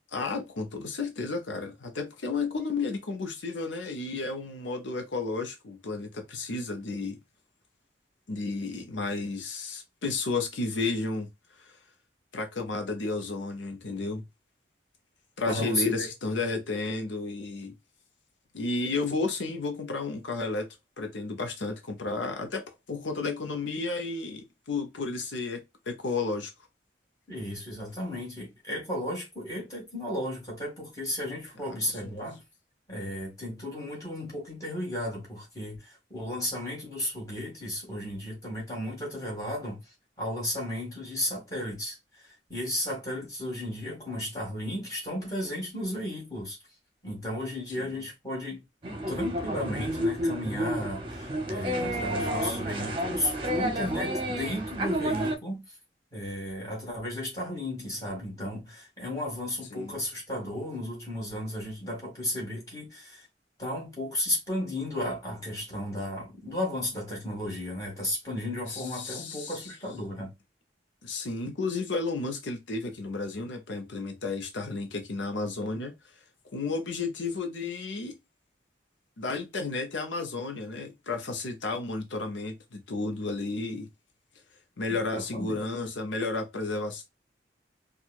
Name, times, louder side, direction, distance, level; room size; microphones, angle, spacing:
voice 1, 0.1-7.2 8.3-11.3 11.6-11.8 12.3-14.2 15.4-17.7 18.5-20.7 21.0-26.5 31.7-31.8 32.0-32.1 47.8-48.0 59.7-59.9 68.7-69.6 71.0-75.9 76.5-78.2 79.2-83.9 84.8-87.0, left 3 dB, 90° left, 0.8 m, -32 dB
voice 2, 15.5-16.1 27.3-32.4 32.9-46.6 47.0-48.6 49.1-55.8 56.1-63.3 63.6-70.3 84.9-85.6, left 1 dB, 20° left, 2.1 m, -34 dB
sound 1, 48.8-55.4, equal, 30° right, 0.9 m, -30 dB
4.6 x 2.4 x 2.4 m
head